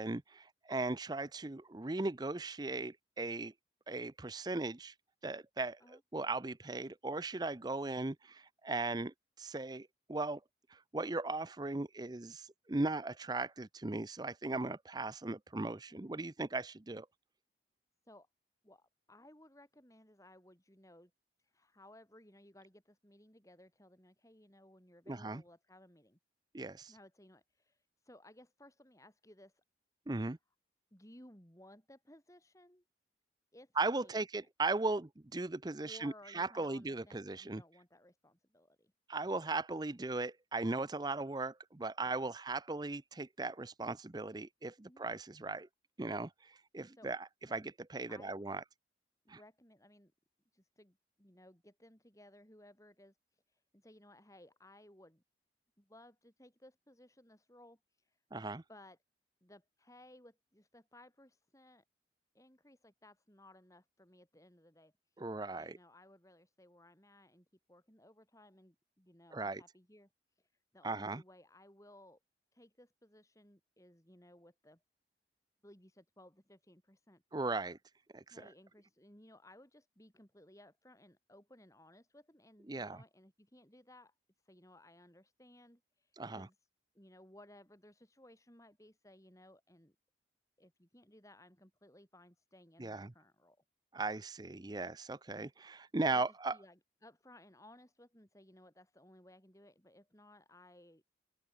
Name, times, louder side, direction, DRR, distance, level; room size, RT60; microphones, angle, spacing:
voice 1, 0.0-3.5 3.9-4.9 5.2-10.4 10.7-17.1 25.1-25.4 26.5-27.0 30.1-30.4 33.8-37.6 39.1-45.7 46.0-48.6 49.3-49.4 58.3-58.6 65.2-65.8 69.3-69.6 70.8-71.2 77.3-77.8 78.1-78.4 82.7-83.0 86.2-86.5 92.8-93.1 93.9-96.6, right 3 dB, 25° right, 0.6 m, -38 dB
voice 2, 15.9-16.2 18.1-18.3 18.6-21.1 21.4-26.2 26.9-29.6 30.9-32.8 33.5-34.5 35.8-38.9 44.9-45.1 46.9-47.1 47.4-47.6 48.1-48.6 49.3-50.1 50.5-55.2 55.8-58.2 58.7-59.0 59.4-61.8 62.3-65.2 65.6-70.1 70.4-72.2 72.5-74.8 75.6-77.2 78.3-84.1 84.4-86.6 86.9-90.0 90.6-93.6 96.5-101.0, left 1 dB, 20° left, 5.5 m, -60 dB
open air
head